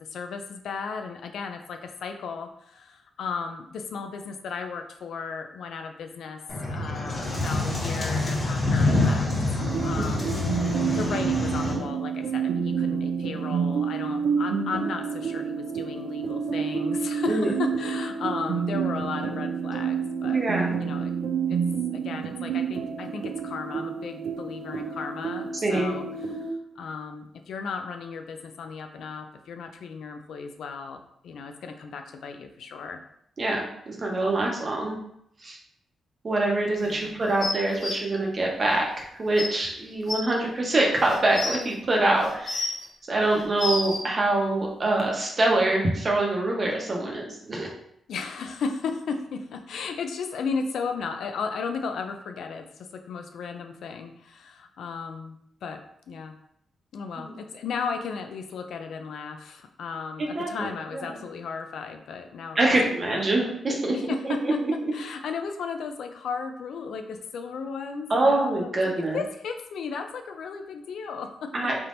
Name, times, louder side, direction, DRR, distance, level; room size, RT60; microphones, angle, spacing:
voice 1, 0.1-6.4 6.7-20.4 20.8-21.1 21.5-21.6 21.9-26.5 26.8-33.0 36.8-37.2 48.1-56.4 56.9-62.7 63.0-63.5 63.9-71.5, left 5 dB, 75° left, 6 dB, 0.4 m, -35 dB
sound 1, 6.5-11.7, left 2 dB, 15° left, 1.5 m, -26 dB
sound 2, 9.6-26.6, right 6 dB, 75° right, 0.4 m, -29 dB
voice 2, 10.0-10.4 17.3-17.5 20.2-20.8 25.6-26.0 33.4-35.0 35.4-35.6 36.2-42.7 43.1-47.7 57.2-57.3 60.2-60.7 60.9-61.1 62.6-63.9 64.2-64.5 68.1-69.2 71.5-71.8, right 2 dB, 30° right, -1 dB, 0.9 m, -25 dB
sound 3, 37.4-37.9 39.0-39.1 39.4-39.5 40.1-40.2 41.0-41.6 42.2-42.9 43.3-44.0 45.0-45.1, left 2 dB, 35° left, 0.8 m, -29 dB
4.3 x 3.5 x 2.6 m, 0.72 s
wide cardioid pair, 155°, 0 cm